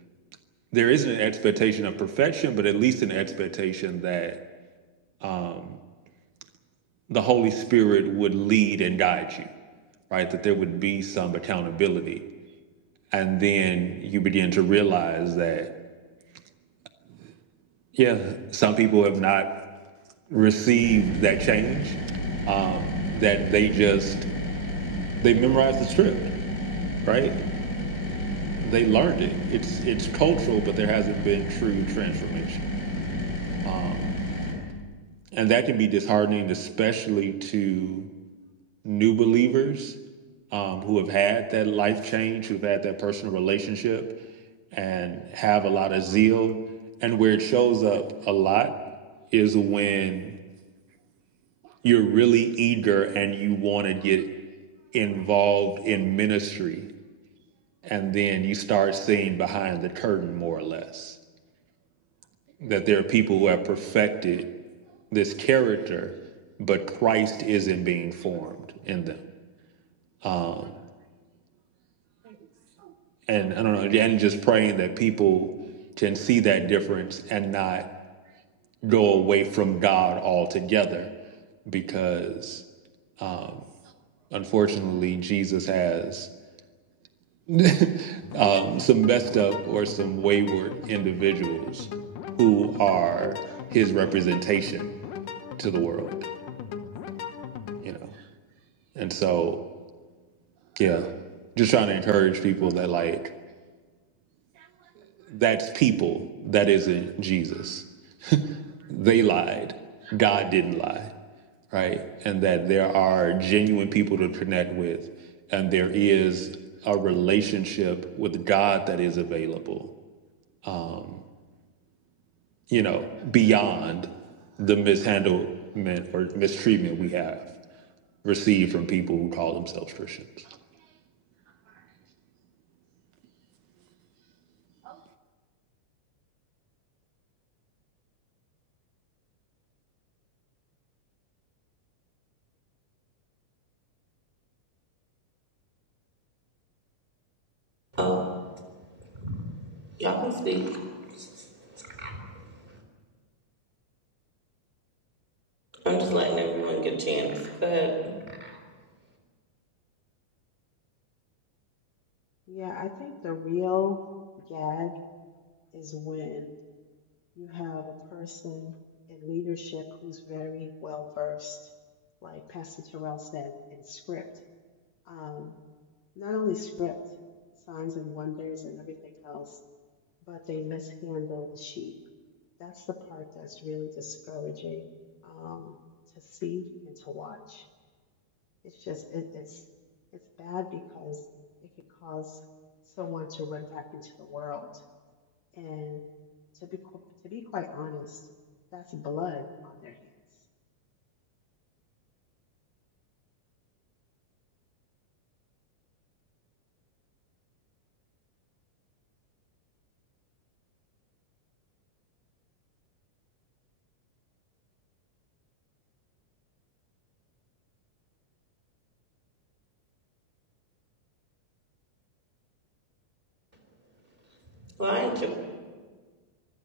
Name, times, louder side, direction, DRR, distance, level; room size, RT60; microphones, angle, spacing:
voice 1, 0.7-4.4 5.2-5.8 7.1-9.5 10.1-12.2 13.1-15.7 17.2-17.3 17.9-19.5 20.3-22.0 22.5-24.3 25.2-26.2 27.1-27.4 28.1-28.2 28.6-32.6 33.7-34.1 35.3-38.1 38.9-40.0 40.5-44.1 44.7-46.6 47.0-48.7 49.3-50.3 51.8-54.3 54.9-56.9 57.8-61.2 62.6-64.4 65.1-66.1 66.6-68.6 68.8-69.2 70.2-70.7 72.3-72.4 73.3-75.5 76.0-77.9 78.8-81.1 81.7-82.6 83.2-83.6 84.3-86.3 87.5-91.9 92.4-94.8 95.6-96.1 97.8-98.2 99.0-99.6 100.8-101.1 101.6-103.2 104.6-104.7 105.3-107.8 108.2-108.6 108.9-109.7 110.0-111.1 111.7-115.0 115.5-116.5 116.8-119.9 120.6-121.2 122.7-124.1 124.6-125.5 125.8-127.4 128.2-130.5 134.9-135.0, right 10 dB, 75° right, 9 dB, 2.2 m, -24 dB
sound 1, 20.8-34.5, left 1 dB, 35° left, 5.5 m, -30 dB
sound 2, 88.2-97.8, left 8 dB, 90° left, 2.7 m, -37 dB
voice 2, 150.0-152.8 155.7-157.9 158.3-158.6 224.8-225.3, right 1 dB, 15° right, 4 dB, 4.2 m, -29 dB
voice 3, 162.5-164.0 164.5-164.9 165.7-166.5 167.4-168.7 169.1-171.6 172.2-174.2 175.1-175.5 176.2-177.0 177.7-178.9 179.2-179.5 180.3-181.9 182.6-182.7 183.1-184.9 185.2-185.8 186.4-187.7 188.8-189.5 190.4-191.2 192.0-192.3 193.0-194.7 195.6-196.1 196.7-196.8 197.2-198.2 198.7-199.9, left 7 dB, 65° left, 7 dB, 2.1 m, -36 dB
24.5 x 15.0 x 9.5 m, 1.4 s
omnidirectional pair, 3.7 m